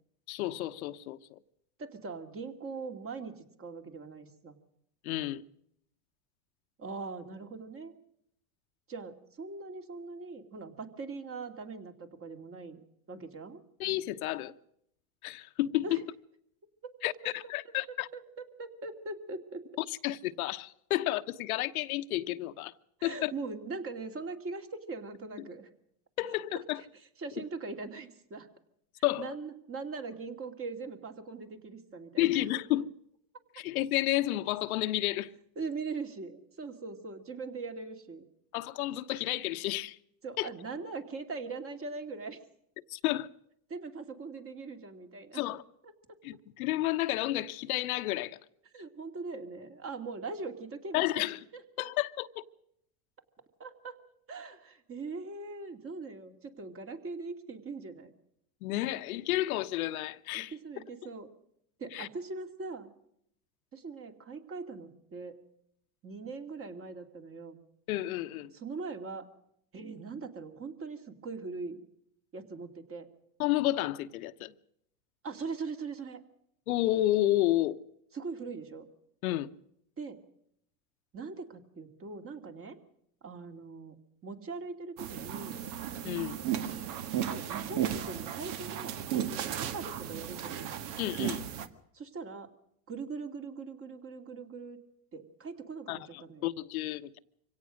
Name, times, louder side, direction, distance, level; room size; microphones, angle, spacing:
voice 1, 0.3-1.2 5.0-5.4 13.8-14.5 15.2-15.8 17.0-18.1 19.8-22.7 23.0-23.3 26.2-26.8 29.0-29.3 32.2-32.9 33.5-35.3 38.5-40.0 40.4-40.5 42.9-43.3 45.3-45.6 46.2-48.4 50.9-51.4 51.8-52.4 58.6-60.5 61.9-62.1 67.9-68.5 73.4-74.5 76.7-77.8 79.2-79.5 86.0-86.4 91.0-91.4 95.9-97.2, left 15 dB, 80° left, 1.1 m, -31 dB
voice 2, 1.8-4.6 6.8-8.0 8.9-12.8 13.1-13.6 15.8-16.0 16.8-16.9 17.9-19.6 23.0-25.7 27.2-28.5 29.2-32.4 35.6-38.3 40.2-42.4 43.7-45.4 45.8-45.9 48.7-51.6 53.6-54.0 54.3-58.1 60.3-61.3 61.8-62.9 63.7-65.4 66.0-67.6 68.5-69.3 69.7-71.8 72.3-73.1 75.2-76.2 78.1-78.9 80.0-80.2 81.1-82.8 83.2-84.0 84.2-85.6 87.2-90.7 91.9-92.5 92.9-94.8 95.1-96.5, right 4 dB, 30° right, 2.6 m, -41 dB
sound 1, 85.0-91.7, right 10 dB, 65° right, 1.7 m, -35 dB
25.0 x 17.0 x 6.4 m
supercardioid pair, 115°, 42 cm